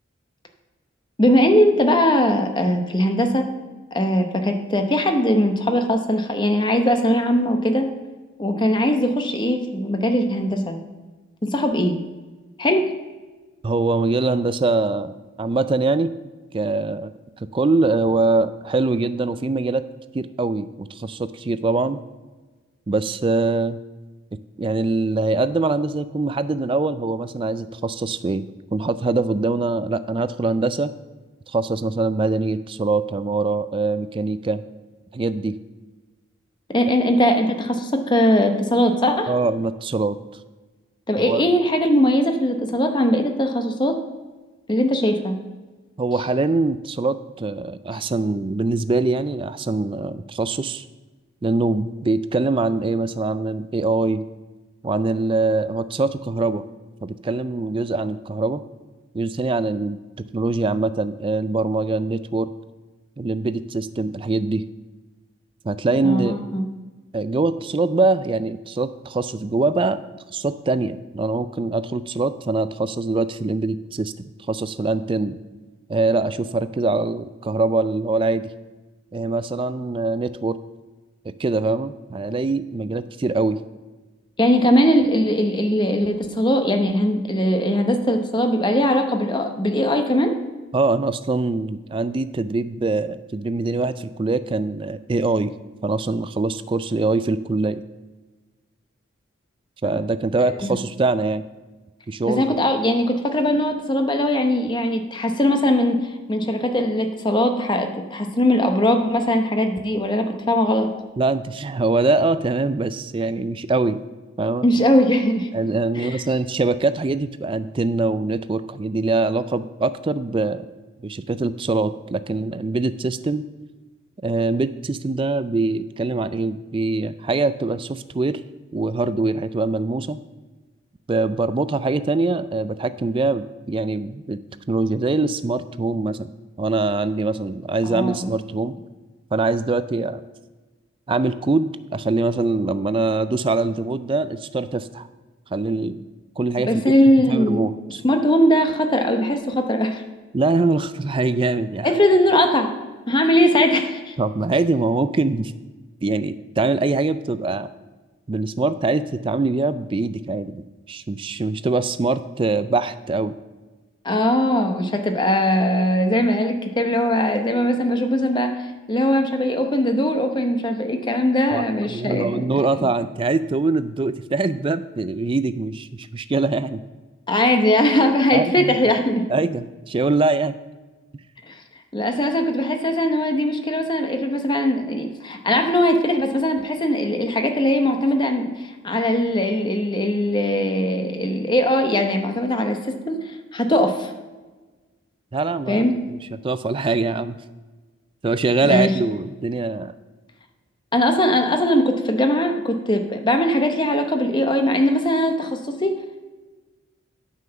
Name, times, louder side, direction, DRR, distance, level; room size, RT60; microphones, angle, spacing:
voice 1, 1.2-3.5 3.9-7.9 8.4-10.8 11.4-12.0 12.6-12.9 36.7-39.3 41.1-44.0 44.7-45.4 47.9-48.0 66.0-66.7 84.4-90.4 100.6-100.8 102.3-110.9 114.6-115.5 116.0-116.2 137.8-138.3 146.6-147.7 148.0-150.0 151.8-152.7 153.1-154.1 164.0-172.9 177.3-179.2 181.5-181.6 181.9-194.1 195.7-195.9 198.6-198.9 200.9-206.0, equal, 20° left, 6 dB, 0.8 m, -20 dB
voice 2, 13.6-16.1 16.5-17.1 17.5-19.8 20.1-22.0 22.9-23.8 24.6-28.5 28.7-30.9 31.5-34.6 35.1-35.6 39.3-40.2 41.3-41.4 46.0-50.9 51.4-54.2 54.8-56.6 57.0-58.6 59.1-60.0 60.3-62.5 63.2-64.6 65.6-66.4 67.1-70.0 70.3-75.4 75.9-78.5 79.1-80.6 81.4-83.6 90.7-95.5 95.8-97.8 99.8-101.5 102.1-102.4 111.2-114.0 114.4-114.7 115.5-120.7 121.0-123.5 124.2-128.4 128.7-130.2 131.1-134.4 134.7-136.3 136.6-138.7 139.3-140.2 141.1-145.1 145.5-146.1 146.4-146.8 147.3-148.0 150.3-151.9 154.2-155.5 156.0-157.7 158.3-163.3 171.5-176.8 178.3-178.8 179.3-180.5 195.3-195.8 196.1-196.2 196.4-197.4 198.2-199.9, right 3 dB, 25° right, 14 dB, 0.3 m, -23 dB
9.2 x 5.7 x 6.8 m, 1.2 s
head